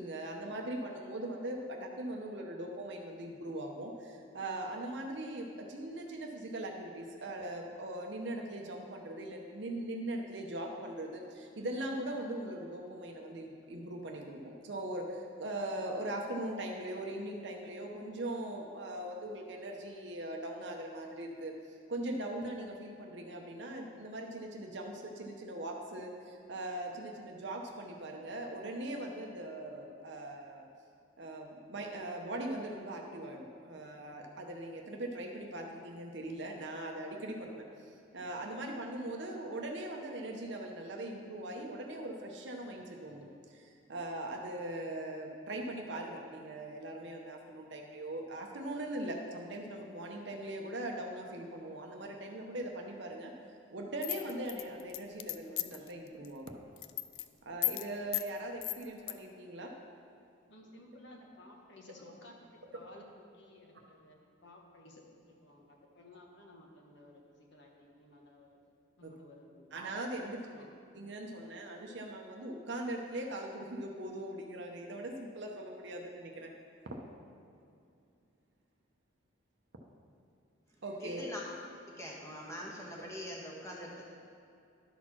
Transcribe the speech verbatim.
அந்த மாதிரி பண்ணும்போது வந்து டக்குன்னு வந்து உங்களோட டோபமைன் வந்து இம்ப்ரூவ் ஆகும். அந்த மாதிரி சின்ன சின்ன ஃபிசிக்கல் ஆக்டிவிட்டீஸ், நின்ன இடத்துலேயே ஜம்ப் பண்ணுறது, இல்லை நின் நின்ன இடத்துலேயே ஜாக் பண்ணுறது, இதெல்லாம் கூட வந்து உங்களோட டோபமைனை வந்து இம்ப்ரூவ் பண்ணி கொடுக்கும். ஸோ ஒரு ஒரு ஆஃப்டர்நூன் டைம்லேயோ ஒரு ஈவினிங் டைம்லேயோ கொஞ்சம் வந்து உங்களுக்கு எனர்ஜி டவுன் ஆகிற மாதிரி இருக்குது, கொஞ்சம் டவுனாக நீங்கள் ஃபீல் பண்ணுறீங்க அப்படின்னா இந்த மாதிரி சின்ன சின்ன ஜம்ப்ஸு, சின்ன சின்ன வாக்ஸு, சின்ன சின்ன ஜாக்ஸ் பண்ணி பாருங்கள். உடனே வந்து இந்த பாடி வந்து ரொம்ப ஆக்டிவ் ஆகிடும். அதை நீங்கள் எத்தனை பேர் ட்ரை பண்ணி பார்த்துருக்கீங்கன்னு தெரியல, நான் அதை அடிக்கடி பண்ணுவேன். அந்த மாதிரி பண்ணும்போது உடனே வந்து அந்த எனர்ஜி லெவல் நல்லாவே இம்ப்ரூவ் ஆகி உடனே ஒரு ஃப்ரெஷ்ஷான மைண்ட் செட் வரும். அது ட்ரை பண்ணி பாருங்கள் நீங்கள் எல்லாருமே வந்து ஆஃப்டர்நூன் டைம்லேயோ, ஆஃப்டர்நூன்னு இல்லை, சம்டைம்ஸ் நம்ம மார்னிங் டைம்லேயே கூட டவுனாக ஃபீல் பண்ணுவோம். அந்த மாதிரி டைமில் கூட இதை பண்ணி பாருங்கள். உடனே வந்து அந்த எனர்ஜி லெவல் வந்து நல்லா இம்ப்ரூவ் ஆகும். இதை யாராவது எக்ஸ்பீரியன்ஸ் பண்ணியிருக்கீங்களா? சிம்பிளாக அந்த காஃப் ரைசஸ் உட்காந்து காலை ஊட்டி அந்த காஃப் ரைசஸ் சொல்லுவாங்க, அதை பண்ணாமல் நம்ம அந்த ஒரு ஃபிசிக்கல் ஆக்டிவிட்டி நல்லா வரும். ஆனால் அது எப்படி நீங்கன்னு சொன்னேன், அனுஷியா மேம் வந்து உட்கார்ந்த இடத்துலேயே கால் தூங்க போதும் அப்படிங்கிறாங்க. இதை விட சிம்பிளாக சொல்ல முடியாதுன்னு நினைக்கிறேன். ஓகே, நான் மேம் சொன்னபடி அந்த உட்கார்ந்த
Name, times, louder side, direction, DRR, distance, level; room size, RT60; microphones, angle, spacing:
voice 1, 0.0-30.6 31.2-53.3 53.7-56.5 57.4-59.7 69.0-69.1 69.7-70.4 70.9-76.5 76.9-77.0 80.8-81.2, right 1 dB, 60° right, 1 dB, 0.8 m, -40 dB
sound 1, 54.0-55.9 56.2-56.5 56.8-57.2 57.6-57.9 58.1-58.3 58.6-59.1, left 16 dB, 85° left, 0.3 m, -34 dB
voice 2, 60.5-68.6 69.0-69.7 70.3-71.0, left 1 dB, 60° left, 0 dB, 1.2 m, -56 dB
voice 3, 81.0-81.4 81.9-84.0, equal, 15° left, -3 dB, 1.3 m, -43 dB
11.5 x 4.3 x 6.0 m, 2.6 s
head